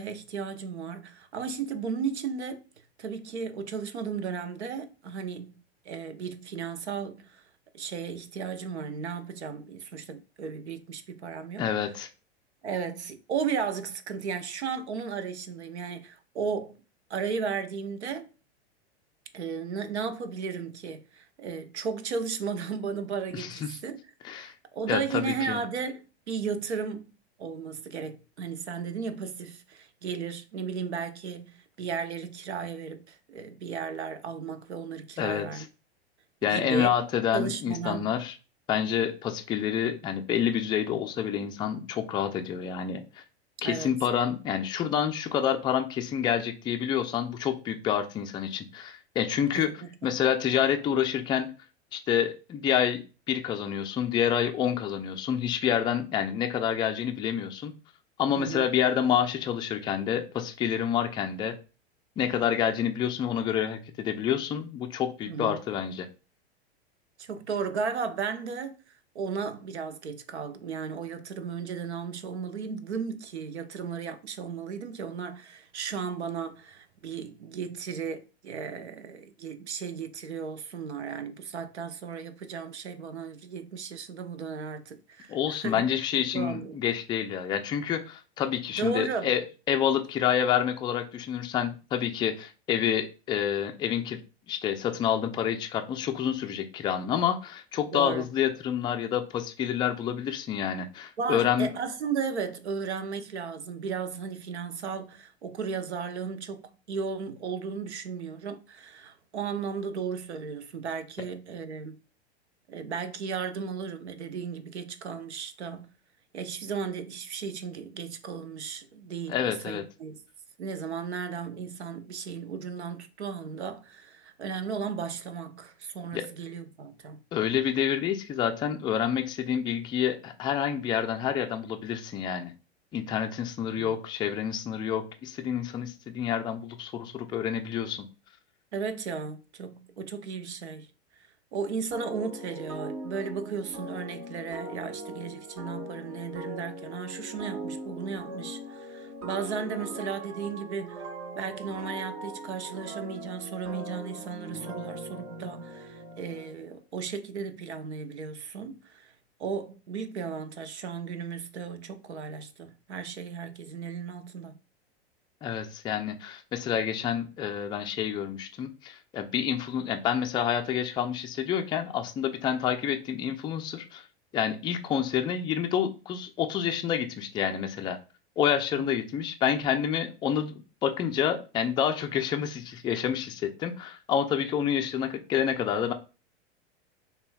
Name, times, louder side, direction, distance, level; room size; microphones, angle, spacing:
voice 1, 0.0-2.6 3.0-5.5 5.9-7.4 7.7-11.7 12.6-16.8 17.1-18.3 19.3-24.0 24.3-27.1 27.4-35.6 36.4-36.9 37.3-38.2 43.6-43.9 49.5-49.9 58.4-58.7 65.3-65.6 67.2-68.8 69.1-85.8 86.1-86.8 88.8-89.3 97.9-98.3 101.2-112.0 112.7-115.9 116.3-120.2 120.6-127.2 133.8-133.9 138.7-140.9 141.5-151.0 151.4-159.1 159.4-164.5 178.7-178.8, right 6 dB, 80° right, 0.7 m, -35 dB
voice 2, 11.6-12.1 23.3-23.8 24.2-24.5 24.9-25.6 35.2-35.6 36.4-38.3 38.7-43.0 43.6-49.7 50.0-51.5 51.9-57.7 58.2-61.6 62.2-66.1 85.3-94.2 94.5-101.7 119.3-119.8 126.1-126.3 127.3-132.5 132.9-138.1 165.4-174.1 174.3-178.0 178.4-180.5 180.8-185.9, left 9 dB, 15° left, 0.3 m, -28 dB
sound 1, 141.9-156.5, right 1 dB, 40° right, 1.1 m, -40 dB
6.6 x 2.2 x 2.2 m
hypercardioid pair, 95°, 33 cm